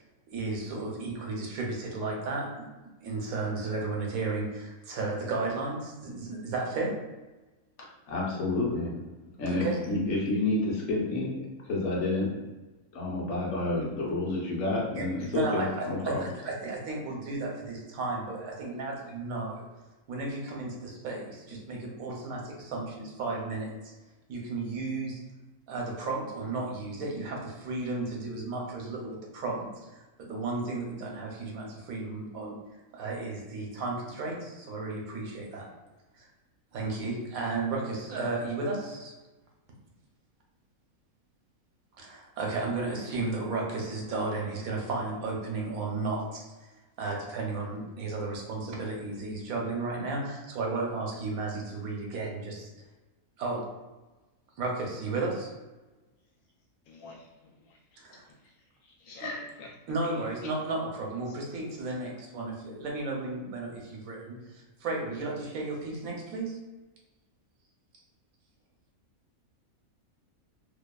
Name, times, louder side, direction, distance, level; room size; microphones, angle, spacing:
voice 1, 0.3-2.7 3.0-7.0 9.5-9.8 15.3-19.7 20.1-23.9 24.3-25.2 25.7-29.7 30.2-32.6 32.9-35.7 36.2-36.3 36.7-39.1 42.0-46.7 47.0-52.7 53.4-53.6 54.6-55.5 58.0-58.2 59.9-66.6, right 3 dB, 75° right, 1.1 m, -33 dB
voice 2, 8.1-9.0 9.4-11.3 11.6-12.3 12.9-16.2, left 2 dB, 60° left, 0.8 m, -29 dB
voice 3, 56.9-57.8 58.1-58.6 58.8-60.5 61.3-61.4, left 3 dB, 85° left, 1.1 m, -45 dB
2.7 x 2.3 x 2.2 m
omnidirectional pair, 1.5 m